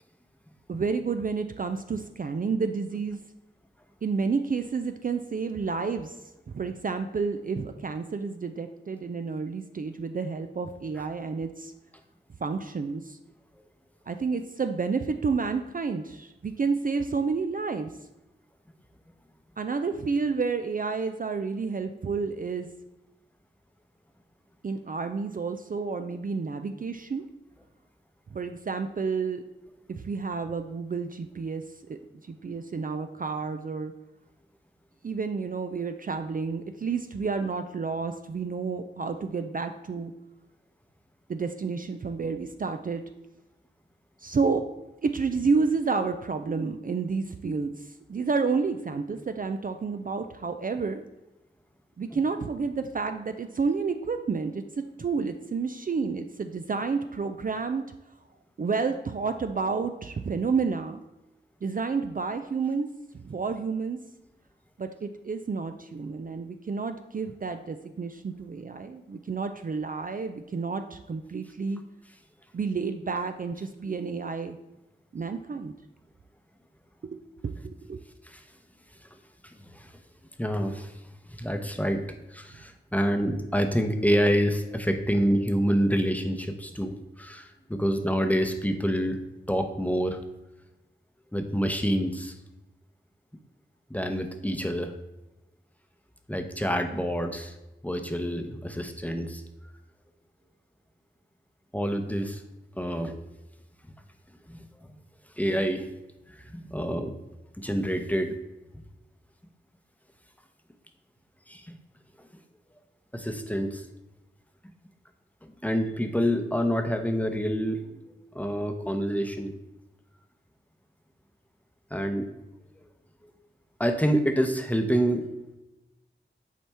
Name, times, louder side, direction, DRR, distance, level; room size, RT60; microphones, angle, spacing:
voice 1, 0.7-3.2 4.0-6.2 6.5-11.7 12.4-13.2 14.1-17.9 19.6-22.7 24.6-27.2 28.3-29.4 29.9-31.6 31.9-32.0 32.3-33.9 35.0-40.1 41.3-43.0 44.2-44.6 45.0-51.0 52.0-54.6 55.0-57.8 58.6-61.0 61.6-62.9 63.1-64.0 64.8-71.8 72.5-74.6 75.1-75.7 77.0-78.0, right 4 dB, 45° right, 7 dB, 0.4 m, -30 dB
voice 2, 79.4-79.9 80.4-80.9 81.3-89.2 89.5-90.2 91.3-92.4 93.9-94.9 96.3-97.5 97.8-99.4 101.7-102.4 102.7-103.1 104.5-104.9 105.4-105.9 106.3-107.1 107.6-108.4 111.5-111.8 113.1-113.8 115.4-118.0 118.3-119.5 121.9-122.3 123.8-125.3, equal, 5° left, 6 dB, 0.8 m, -27 dB
7.3 x 4.3 x 3.4 m, 0.98 s
cardioid pair, 50°, 21 cm